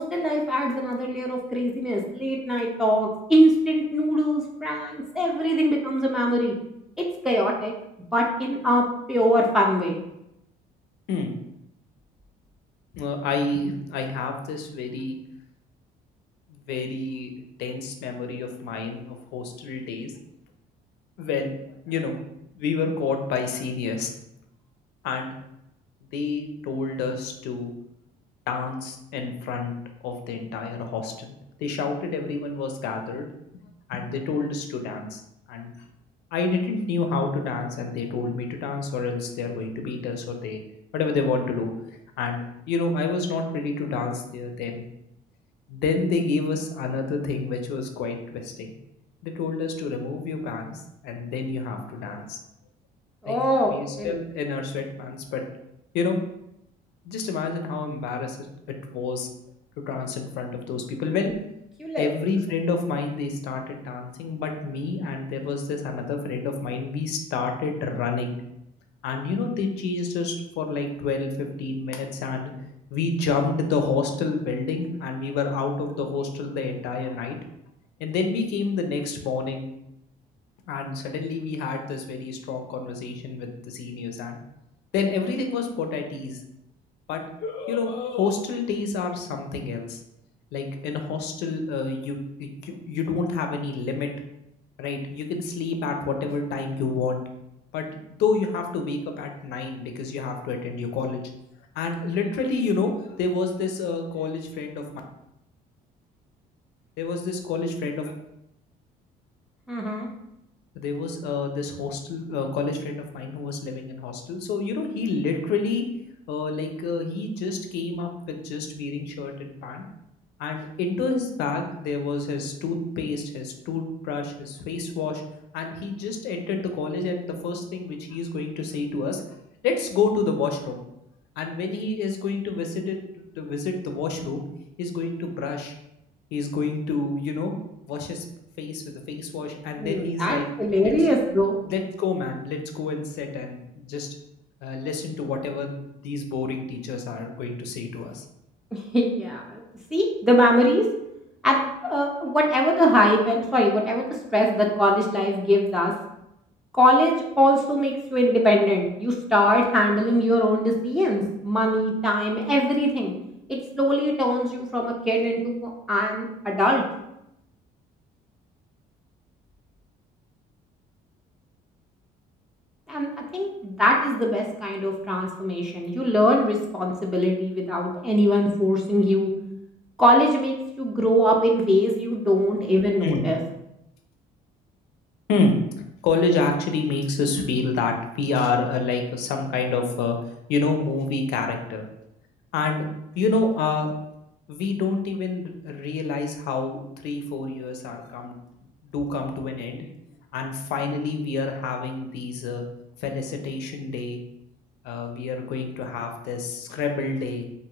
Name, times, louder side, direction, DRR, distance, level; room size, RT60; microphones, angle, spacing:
voice 1, 0.0-6.5 7.2-7.7 8.1-10.0 53.2-53.7 54.0-54.2 61.8-62.1 109.7-110.1 139.8-141.6 148.7-149.6 149.9-150.8 151.4-155.9 156.8-163.1 163.5-166.8 172.9-179.3 180.0-183.4, equal, 5° right, -2 dB, 0.4 m, -22 dB
voice 2, 12.9-15.2 16.5-20.1 21.2-22.2 22.6-24.1 25.0-25.4 26.1-27.7 28.5-29.7 30.0-33.3 33.9-35.2 35.5-35.7 36.3-40.6 40.9-41.7 42.2-44.9 45.7-48.7 49.2-52.4 53.3-53.4 53.6-55.4 55.9-56.2 57.0-58.4 58.9-59.3 59.8-61.3 62.0-68.3 69.0-72.5 72.9-77.4 78.0-79.7 80.7-84.4 84.9-86.4 87.1-90.0 90.5-94.1 94.8-97.2 97.7-97.8 98.1-101.2 101.8-104.8 107.0-108.1 110.7-115.8 116.3-119.8 120.4-125.2 125.5-129.2 129.6-130.8 131.4-134.4 134.8-135.8 136.3-137.5 137.8-138.2 138.6-140.5 140.8-141.1 141.6-144.1 144.6-148.3 183.0-183.2 185.3-185.6 186.0-191.9 192.5-192.9 193.2-193.9 194.5-198.4 198.9-199.9 200.3-202.6 203.0-204.2 204.8-207.5, left 4 dB, 85° left, 5 dB, 0.5 m, -28 dB
3.0 x 2.5 x 2.4 m, 0.81 s
cardioid pair, 110°, 17 cm